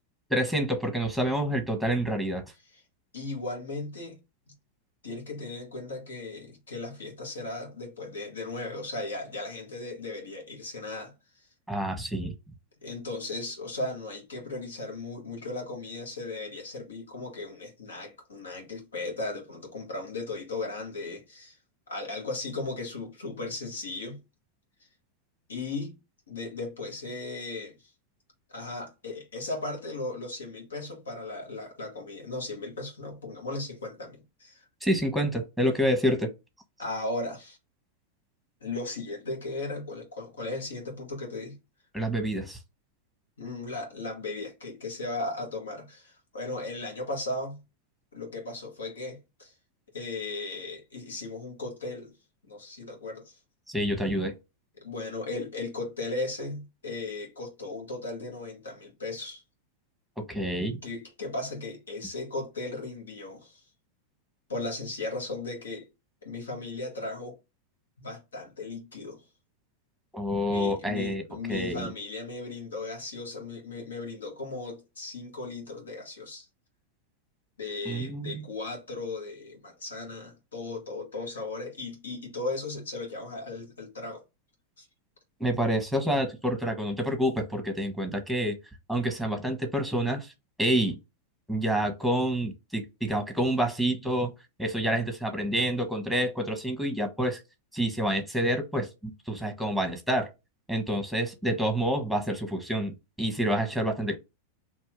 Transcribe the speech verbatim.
Trescientos porque no sabemos el total en realidad. Igualmente, tienes que tener en cuenta que, que la fiesta será después de, de nueve, o sea, ya, ya la gente de- debería irse nada. Ah, sí. Entonces, o sea, no hay que priorizar mu- mucho la comida, se debería servir como que un snack, una crispeta, de pronto comprar un de todito grande, al- algo así como que su- súper sencillo. Y de- después, eh, ajá, eh, esa parte, lo- los cien mil pesos para la, la, la comida. No, cien mil pesos, no, pongámosle cincuenta mil. Sí, cincuenta es lo que iba a decirte. Ahora, lo siguiente que era, ¿cuál, cuál- cuál es el siguiente punto que te di? Las bebidas. Mm, la- las bebidas que, que se va a tomar. Bueno, el año pasado lo que pasó fue que eh, hicimos un cóctel, no sé si te acuerdas. Sí, yo te ayudé. Bueno, el, el cóctel ese eh, costó un total de noventa mil pesos. Ok. ¿Qué, qué pasa? Que ese cóctel rindió por la sencilla razón de que mi familia trajo bastante líquido. Mi, Oh, mi, eh, ok. mi familia me brindó gaseosa, me, me, me brindó como cinco litros de gaseosa. De, de Mm, cuatro, de manzana, todo, todo, todos sabores. Y, y, y todo eso se, se lo llevamos al, al trago. Me parece, o sea, por trago, no te preocupes porque ten en cuenta que, aunque sean bastantes personas, hey, ya con, di- digamos que con un vasito, eso ya la gente se va aprendiendo, con tres, cuatro, cinco, y ya pues, si se van a exceder, pues tú sabes cómo van a estar. Entonces, de todos modos, va a ser su función. Y si lo vas a echar bastante.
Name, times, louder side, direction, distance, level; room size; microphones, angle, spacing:
voice 1, 0.3-2.4 11.7-12.3 34.8-36.3 41.9-42.6 53.7-54.3 60.3-60.8 70.1-71.2 71.5-71.9 77.8-78.4 85.4-88.6 88.9-90.3 90.6-91.0 91.5-94.3 94.6-97.4 97.7-100.3 100.7-104.2, equal, 5° left, 1.4 m, -28 dB
voice 2, 3.1-4.2 5.0-11.1 12.8-21.6 21.9-24.2 25.5-26.0 26.3-27.8 28.5-34.7 36.8-37.6 38.6-41.6 43.4-47.6 48.1-49.5 49.9-52.1 52.5-53.4 54.8-59.4 60.8-63.6 64.5-65.9 66.2-67.4 68.0-69.2 70.4-76.5 77.6-84.2 84.8-84.9, left 2 dB, 75° left, 1.6 m, -36 dB
4.3 x 3.0 x 3.7 m
figure-of-eight pair, 95°, 0 cm